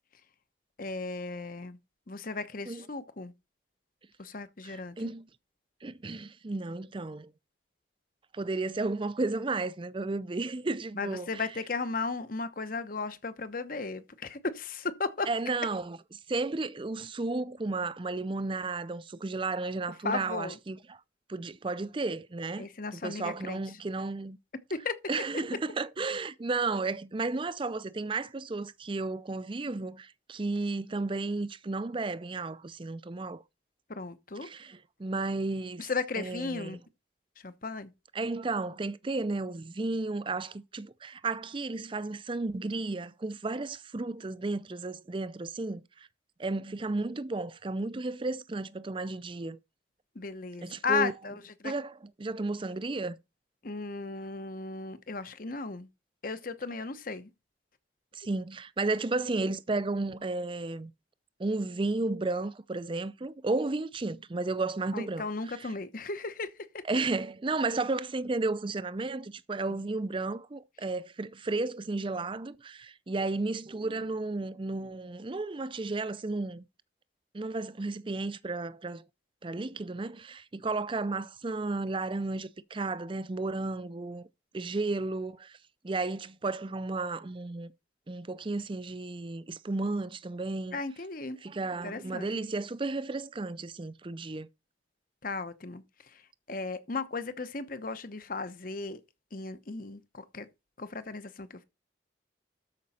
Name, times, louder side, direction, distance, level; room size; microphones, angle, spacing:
voice 1, 0.8-1.8 2.1-3.3 4.2-5.1 10.9-15.3 20.0-20.6 22.6-23.6 24.7-25.0 33.9-34.5 35.8-36.8 37.4-37.9 50.1-51.7 53.6-55.9 56.2-57.3 64.9-66.8 69.7-69.8 90.7-91.4 91.8-92.4 95.2-96.2 96.5-99.0 99.3-100.5 100.8-101.6, left 4 dB, 50° left, 1.0 m, -35 dB
voice 2, 4.6-5.3 5.8-7.3 8.3-11.4 15.3-16.0 16.3-21.0 21.3-22.7 22.9-24.4 25.1-33.4 34.4-35.9 36.2-36.8 38.1-46.1 46.4-49.6 50.6-51.1 51.6-53.2 58.1-60.9 61.4-65.7 66.9-76.6 77.3-79.0 79.4-84.3 84.5-85.6 85.8-87.7 88.1-90.8 91.4-94.5, right 3 dB, 30° right, 0.5 m, -33 dB
13.0 x 5.2 x 4.3 m
head